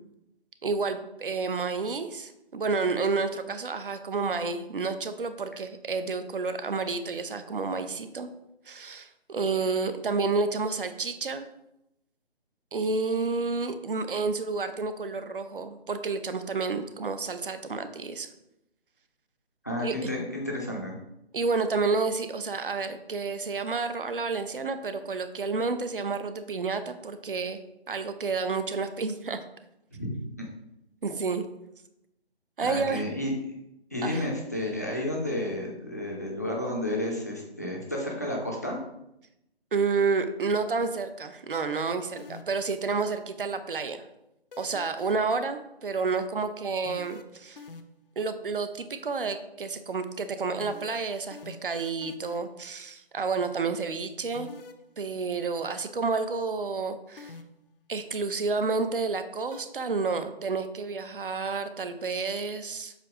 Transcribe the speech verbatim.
Igual eh, maíz, bueno, en en nuestro caso, ajá, es como maíz, no choclo porque es de color amarillito, ya sabes, como maicito. Eh, también le echamos salchicha y en su lugar tiene color rojo porque le echamos también como salsa de tomate y eso. Ah, qué, Y, inte- qué interesante. y bueno, también le decimos, o sea, a ver, que se llama arroz a la valenciana, pero coloquialmente se llama arroz de piñata porque algo que da mucho en las piñatas. Sí. Ay, Ah, qué bien. ya. Y, y dime, Ajá. este, ahí donde, de- del lugar donde eres, este, ¿está cerca de la costa? Mm, no tan cerca, no, no muy cerca, pero sí tenemos cerquita la playa. O sea, una hora, pero no es como que lo, lo típico de que, se com- que te comes en la playa, ya sabes, pescadito, ah, bueno, también ceviche, pero así como algo exclusivamente de la costa, no, tenés que viajar tal vez.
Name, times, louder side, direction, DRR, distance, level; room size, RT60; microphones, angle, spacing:
voice 1, 0.6-8.3 8.7-11.5 12.7-18.3 19.8-19.9 21.3-27.6 27.9-29.4 31.0-31.4 32.6-33.0 34.0-34.3 39.7-44.0 44.6-47.6 48.2-54.5 55.0-57.3 57.9-62.9, right 4 dB, 55° right, 10 dB, 0.6 m, -30 dB
voice 2, 19.6-21.0 29.9-30.1 32.6-33.3 33.9-38.8, left 1 dB, 15° left, -1 dB, 0.5 m, -31 dB
sound 1, 42.2-42.7 44.5-45.3 46.9-48.1 50.6-52.6 54.4-54.9 57.2-57.7 59.5-59.6, left 5 dB, 60° left, 0.6 m, -44 dB
7.4 x 2.7 x 4.7 m, 0.86 s
figure-of-eight pair, 150°, 32 cm